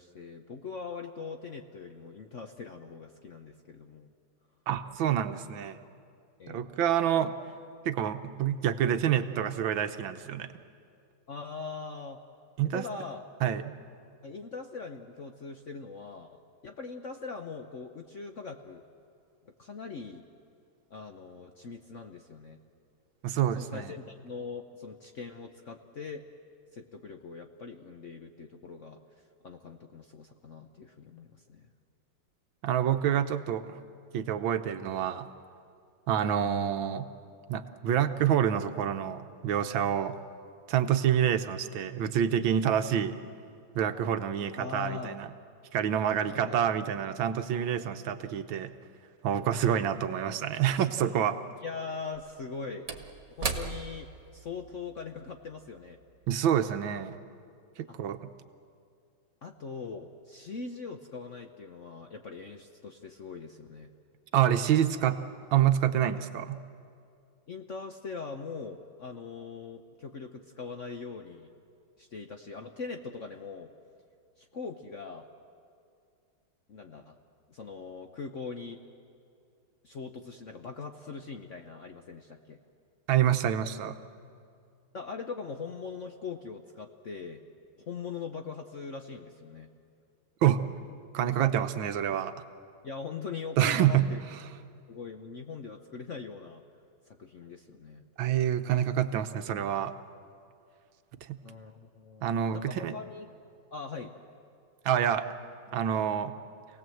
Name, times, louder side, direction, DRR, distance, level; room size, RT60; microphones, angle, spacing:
voice 1, 0.0-4.1 6.4-6.7 11.3-12.2 12.7-13.6 14.2-18.8 19.6-20.2 20.9-22.6 23.5-26.2 26.7-29.0 29.4-31.7 36.2-36.3 44.5-45.2 46.4-46.6 49.5-49.9 51.6-52.9 53.3-56.0 57.9-58.0 59.4-63.9 67.5-71.5 72.0-73.7 74.4-75.3 76.7-77.2 77.5-78.8 79.8-82.6 84.9-87.4 87.8-89.7 92.8-94.2 94.9-96.6 97.1-98.0 101.4-103.3 103.7-104.1, left 5 dB, 55° left, 4 dB, 0.9 m, -41 dB
voice 2, 4.7-5.8 6.5-7.3 7.8-10.5 12.6-12.8 13.4-13.7 23.2-23.9 32.6-33.8 34.1-35.3 36.1-37.1 37.5-40.2 40.7-43.2 43.7-45.3 45.7-48.7 49.2-51.4 56.3-57.2 57.8-58.2 64.3-65.2 65.5-66.6 83.1-83.9 90.4-90.6 91.1-92.3 93.6-94.0 98.2-99.9 102.2-103.0 104.8-105.3 105.7-106.3, right 10 dB, 70° right, 9 dB, 1.5 m, -27 dB
Slam / Wood, 50.4-50.5 52.0-56.7 57.0-57.2, right 5 dB, 45° right, 1.7 m, -40 dB
27.5 x 18.5 x 7.7 m, 2.4 s
omnidirectional pair, 2.3 m